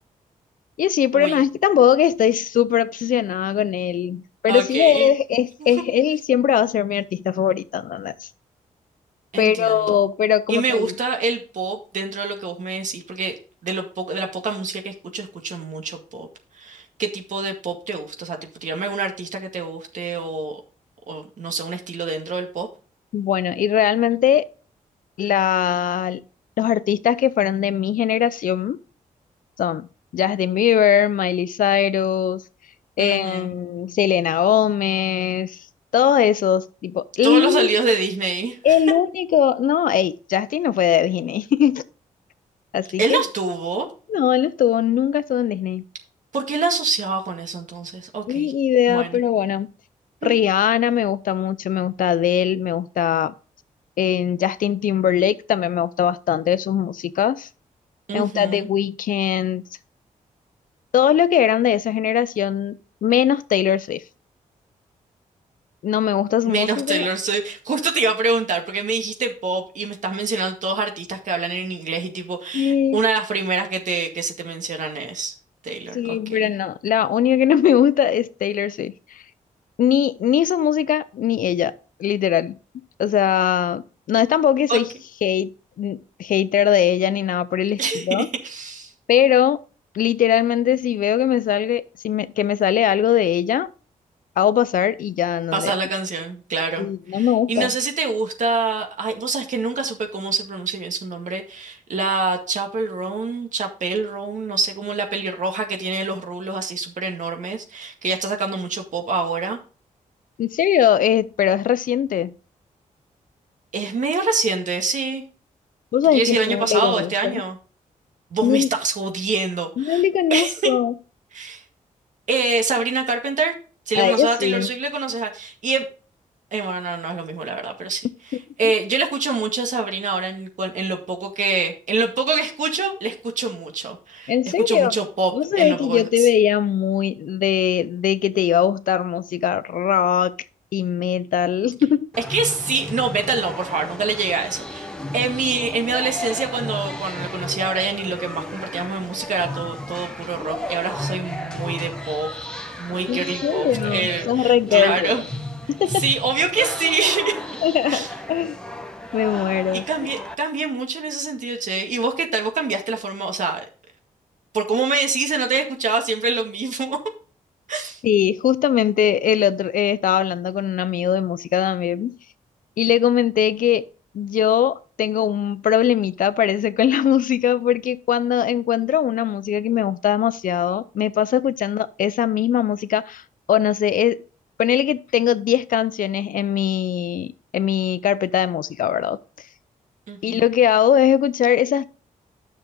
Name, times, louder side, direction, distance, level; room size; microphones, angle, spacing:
voice 1, 0.8-8.3 9.4-10.9 23.1-24.4 25.2-26.2 26.6-28.8 29.6-29.9 30.1-32.4 33.0-35.6 35.9-37.7 38.6-41.8 42.7-43.2 44.1-45.8 48.3-49.7 50.2-53.3 54.0-57.5 58.1-59.6 60.9-64.0 65.8-67.1 72.5-73.0 75.9-78.9 79.8-81.7 82.0-82.5 83.0-84.9 85.2-85.5 85.8-88.3 89.1-89.6 89.9-93.7 94.4-95.7 96.8-97.7 110.4-112.3 115.9-117.4 118.4-118.7 119.8-120.9 123.9-124.7 134.3-135.0 135.3-140.3 140.7-142.1 153.1-155.2 155.7-156.0 157.6-158.6 159.1-159.8 168.0-172.1 172.8-173.8 174.1-183.2 183.5-184.2 184.6-189.2 190.2-191.9, left 10 dB, 75° left, 0.6 m, -20 dB
voice 2, 4.5-5.1 5.6-5.7 9.3-10.0 10.5-13.3 13.6-16.3 16.6-20.6 21.1-22.7 33.0-33.5 37.2-38.8 43.0-43.9 46.3-48.5 48.9-49.2 50.2-50.3 58.1-58.7 66.4-75.3 75.6-76.5 84.7-84.8 87.8-88.9 95.5-109.6 113.7-115.2 116.1-117.6 118.3-120.0 120.3-120.7 121.3-121.6 122.3-123.5 123.9-125.8 126.5-128.1 128.6-134.3 134.7-136.3 142.3-152.3 152.8-155.2 155.9-157.4 157.9-158.1 159.9-163.6 164.5-167.0 167.7-168.0 190.1-190.4, right 4 dB, 65° right, 1.9 m, -25 dB
sound 1, 142.1-160.3, left 1 dB, 5° left, 1.1 m, -33 dB
10.0 x 6.5 x 3.7 m
cardioid pair, 90°, 14 cm